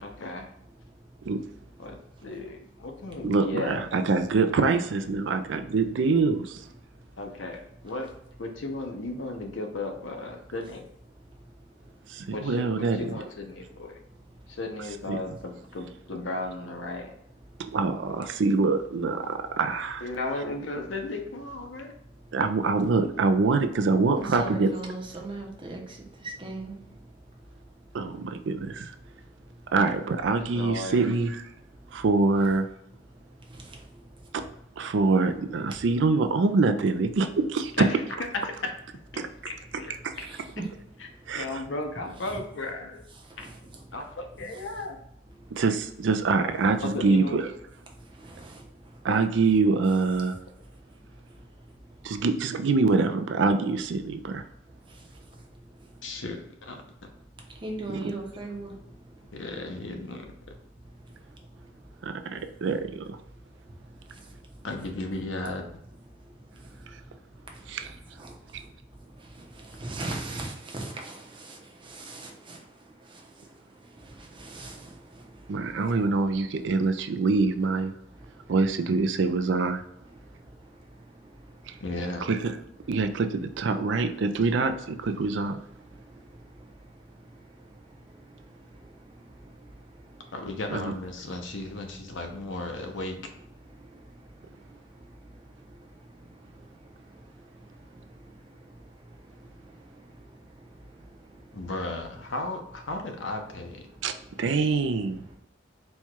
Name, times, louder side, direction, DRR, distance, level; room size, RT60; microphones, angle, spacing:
voice 1, 0.0-0.5 1.8-3.8 7.2-8.1 8.4-10.9 12.3-14.0 14.5-17.1 20.0-21.9 30.4-31.1 37.8-37.9 38.6-38.7 39.1-40.3 41.3-43.0 43.4-43.5 43.9-45.0 46.8-47.5 56.0-56.8 59.3-60.2 64.6-65.7 81.8-82.2 90.3-93.2 101.5-103.8, left 2 dB, 85° left, 4 dB, 0.8 m, -35 dB
voice 2, 3.2-6.6 12.1-13.1 15.1-15.2 17.6-20.0 22.3-24.7 27.9-28.9 29.7-31.4 31.9-32.7 34.8-37.8 39.2-39.5 40.0-40.1 41.3-41.6 45.5-47.4 49.0-50.4 52.0-54.4 57.9-58.1 62.0-63.2 67.7-67.9 75.5-77.9 78.5-79.8 81.7-81.8 82.3-82.5 82.9-85.6 90.7-90.9 104.0-105.3, right 4 dB, 70° right, 8 dB, 0.4 m, -25 dB
voice 3, 24.2-26.7 40.2-40.4 43.4-43.5 48.3-48.6 57.6-58.7 68.2-68.3 69.4-69.5 69.7-72.6 74.2-74.9, right 2 dB, 25° right, 0 dB, 0.8 m, -38 dB
4.3 x 2.3 x 4.4 m, 0.79 s
head